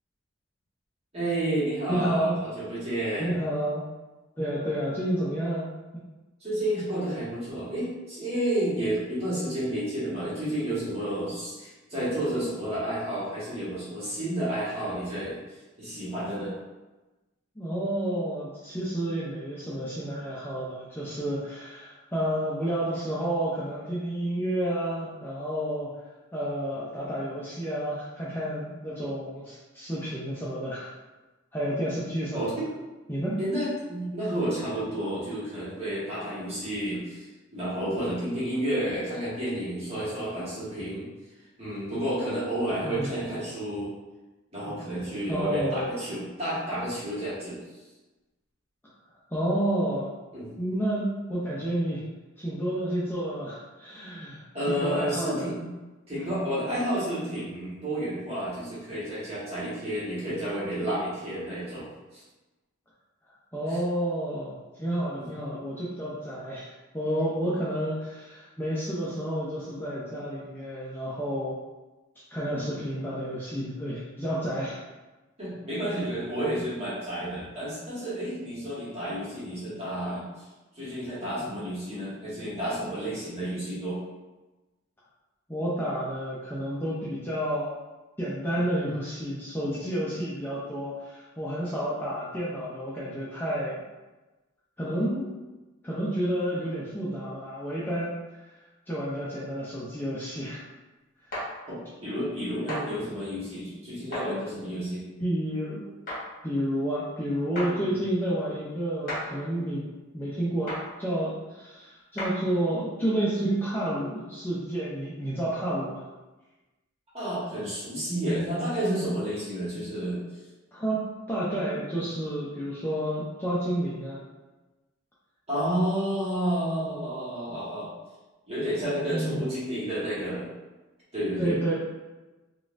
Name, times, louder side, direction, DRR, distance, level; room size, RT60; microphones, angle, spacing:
voice 1, 1.1-3.4 6.4-15.4 15.8-16.5 32.3-32.5 33.4-37.2 37.5-41.1 41.6-43.9 44.5-47.6 50.3-50.5 54.5-55.7 56.1-62.2 63.7-63.8 65.2-65.3 67.4-67.5 72.5-72.8 74.3-74.4 75.4-80.4 80.8-84.0 101.7-105.0 107.7-108.0 117.1-120.2 125.5-127.9 128.5-130.5 131.1-131.6, right 1 dB, 30° right, -10 dB, 1.3 m, -31 dB
voice 2, 1.9-2.4 3.2-3.8 4.4-5.7 17.6-25.9 26.3-30.9 31.5-32.6 33.1-33.4 42.8-43.1 45.3-45.9 49.3-50.1 50.6-52.0 52.4-55.5 63.5-71.6 72.3-74.8 85.5-87.7 88.2-93.8 94.8-95.3 95.8-98.1 98.9-100.6 105.2-105.9 106.4-109.9 110.1-116.0 120.7-124.2 129.1-129.5 131.4-131.7, right 1 dB, 10° left, -8 dB, 0.4 m, -30 dB
sound 1, 101.3-101.5 102.7-102.8 104.1-104.3 106.1-106.2 107.6-107.7 109.1-109.2 110.7-110.8 112.2-112.3, equal, 40° left, 1.2 m, -32 dB
3.8 x 2.4 x 2.5 m, 1.1 s
head